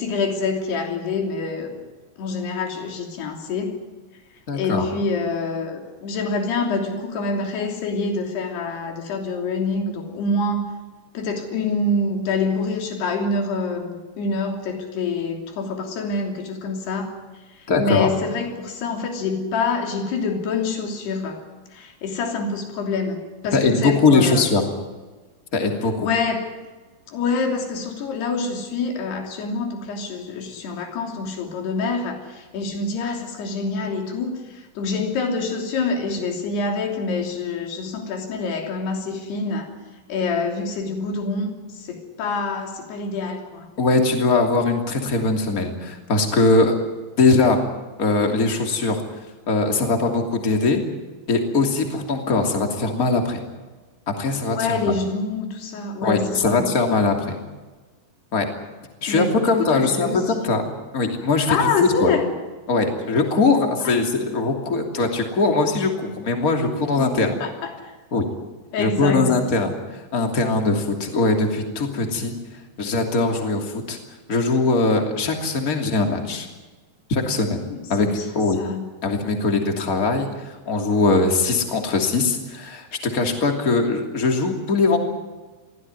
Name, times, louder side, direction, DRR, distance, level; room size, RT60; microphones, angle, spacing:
voice 1, 0.0-1.8 2.2-3.8 4.5-10.7 11.2-17.1 17.6-21.5 21.7-24.5 26.0-26.5 27.1-39.7 40.1-43.7 54.5-56.8 59.1-60.3 61.5-62.3 63.8-64.0 66.8-67.9 68.7-69.6 77.7-78.9, left 3 dB, 75° left, 3 dB, 5.1 m, -26 dB
voice 2, 4.5-4.9 17.7-18.1 23.5-24.6 25.5-26.1 43.8-46.7 47.2-47.6 48.0-49.0 49.5-50.8 51.3-53.4 54.1-55.0 56.0-57.4 58.3-58.5 59.0-60.6 60.9-61.6 62.0-62.1 62.7-67.3 68.1-68.3 68.8-72.3 72.8-74.0 74.3-76.5 77.1-77.6 77.9-78.6 79.0-85.0, left 3 dB, 25° left, 3 dB, 2.8 m, -21 dB
23.0 x 16.0 x 9.8 m, 1.3 s
omnidirectional pair, 4.7 m